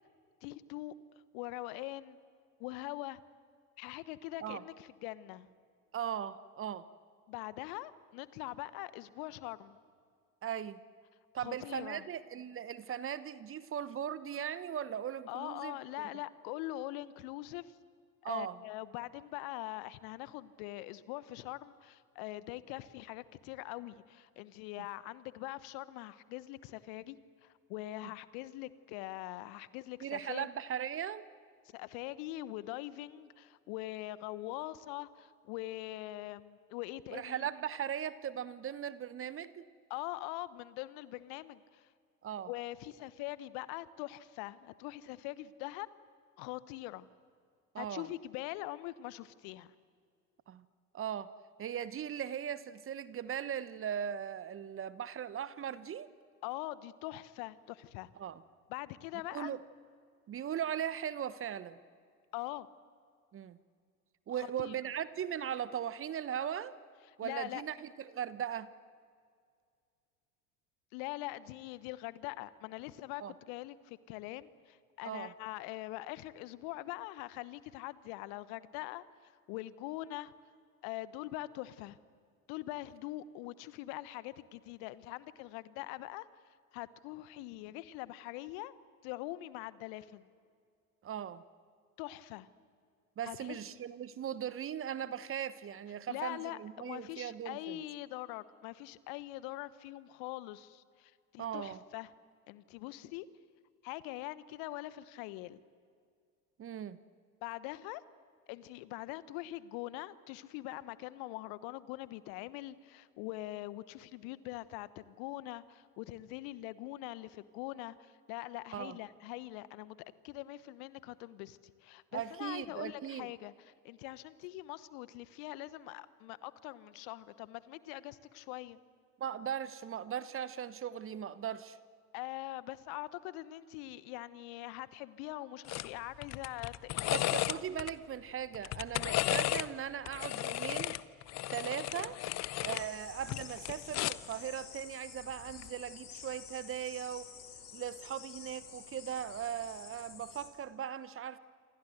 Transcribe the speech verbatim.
دي هدوء وروقان وهوا، حاجة كده كأنك اه في الجنة. اه اه بعدها نطلع بقى أسبوع شرم. اي. طب خطيرة. الفنادق ال- الفنادق دي فول بورد يعني ولا اول اه اه انكلوزيف؟ لا لا، كله all inclusive. آه اه وبعدين بقى احنا هناخد اسبوع في شرم. آه ده يكفي حاجات كتير قوي. انتي عندك بقى في شرم هحجز لك سفاري، وهحجز لك آه هحجز لك في رحلات سفاري بحرية؟ سفاري ودايفنج وغواصة و... وايه تاني. ورحلات بحرية بتبقى من ضمن البرنامج؟ اه اه من ضمن البرنامج. اه وفي سفاري بقى تحفة، هتروحي سفاري في دهب خطيرة، هتشوفي اه جبال عمرك ما شفتيها. اه اه هي دي اللي هي سلسلة جبال ال- البحر الأحمر دي؟ اه دي تحفة تحفة. اه بعد كده بقى. بيقولوا بيقولوا عليها حلوة فعلا. اه مم. و- خطيرة. وبنعدي من على طواحين الهواء ولا لا دي لا ناحية الغردقة؟ لا لا، دي دي الغردقة، ما انا لسه بقى كنت اه جايلك في الكلام. انا اه آه، اخر اسبوع بقى هخليكي تعدي على الغردقة والجونة. آه، دول بقى تحفة، دول بقى هدوء، وتشوفي بقى الحاجات الجديدة. انت عندك الغردقة بقى هتروحي رحلة بحرية، تعومي مع الدلافين، اه تحفة. بس مش هتحسي. مش مضرين، انا بخاف يعني، اخاف لا انزل لا، المية ما وفيها فيش دولفينز. اي ضرر، ما فيش اي ضرر فيهم خالص. دي اه تحفة. انتي بصي، حاجة يعني كده ولا في الخيال. امم بعدها انتي بعدها تروحي الجونة، تشوفي بقى مكان ما مهرجان الجونة بيتعمل، و... وتشوفي البيوت بتاعت الجونة، وتنزلي اللاجونة اللي في الجونة. لا لا، هايلة اه هايلة، انا متأكدة مية في المية انك هتنبسطي. بس انا عايزة اكيد اقولك اكيد. حاجة، انتي عشان تيجي مصر وتلفيها لازم أ- م- اكتر من شهر. طب ما تمدي اجازتك شوية. ما اقدرش ما اقدرش عشان شغلي ما اقدرش. آه بس اعتقد ان انتي يعني هتحبيها ومش هتبقي عايزة ت- يعني. بس خدي بالك من حاجة، انا محتاجة ان انا اقعد يومين ثلاثة قبل ما اسافر القاهرة تاني. عايزة بقى انزل اجيب شوية هدايا و- لاصحابي هناك وكده. آه، آه، بفكر بقى، مش عارفة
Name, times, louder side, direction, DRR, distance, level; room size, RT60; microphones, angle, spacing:
voice 1, 0.4-0.9 1.3-2.2 2.6-3.2 3.8-5.5 7.3-9.8 11.4-12.1 15.3-17.7 18.2-30.5 31.7-37.5 39.9-41.9 42.4-45.9 46.4-47.1 47.8-49.7 56.4-58.1 58.7-59.5 62.3-62.7 64.3-64.7 67.2-67.6 70.9-80.3 80.8-82.0 82.5-86.3 86.7-88.8 89.0-90.3 92.0-92.5 93.2-93.6 96.1-102.1 102.5-103.3 103.8-105.6 107.4-108.0 108.5-120.0 120.2-128.8 132.1-137.3, left 17 dB, 55° left, 16 dB, 1.2 m, -43 dB
voice 2, 5.9-6.8 10.4-10.8 11.3-16.1 18.2-18.6 30.0-31.2 37.1-39.6 42.2-42.5 47.7-48.1 50.5-50.7 50.9-51.3 51.6-56.1 58.2-58.4 59.3-59.6 60.3-61.8 63.3-63.6 64.3-66.7 67.2-68.7 73.2-73.3 75.0-75.3 91.0-91.4 93.2-97.8 101.4-101.8 106.6-107.0 118.7-119.0 122.1-123.3 129.2-131.8 137.1-140.9 141.5-142.2 142.6-147.3 147.7-151.4, right 9 dB, 30° right, 16 dB, 1.1 m, -38 dB
sound 1, 135.7-135.9 136.2-137.9 138.5-139.7 140.1-142.9 143.2-144.3 145.5-145.7, left 15 dB, 35° left, 0.8 m, -34 dB
sound 2, 142.7-150.5, left 8 dB, 75° left, 3.4 m, -50 dB
28.5 x 26.5 x 8.0 m, 2.2 s
figure-of-eight pair, 70°, 44 cm